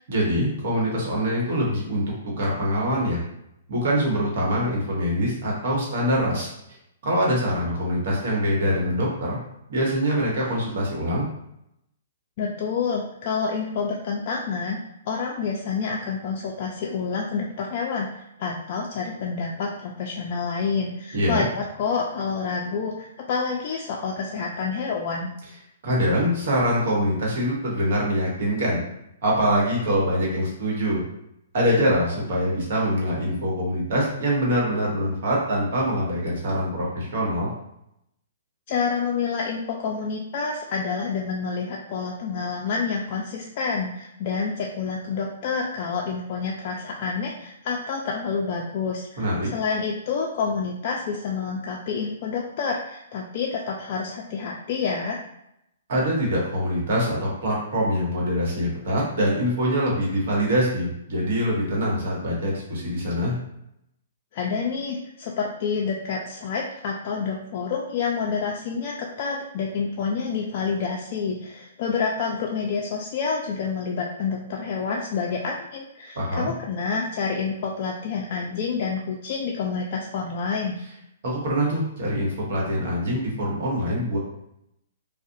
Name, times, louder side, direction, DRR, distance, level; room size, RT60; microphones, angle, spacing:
voice 1, 0.1-2.0 2.4-3.2 3.7-6.5 7.0-9.4 9.7-11.3 21.1-21.5 25.8-28.8 29.2-31.0 31.5-37.5 49.2-49.5 55.9-63.3 76.1-76.5 81.2-84.2, equal, 60° right, -3 dB, 1.0 m, -24 dB
voice 2, 12.4-14.8 15.1-18.1 18.4-25.3 38.7-55.2 64.3-80.8, left 5 dB, 45° left, -2 dB, 0.3 m, -28 dB
2.5 x 2.0 x 2.6 m, 0.80 s
hypercardioid pair, 125°, 0 cm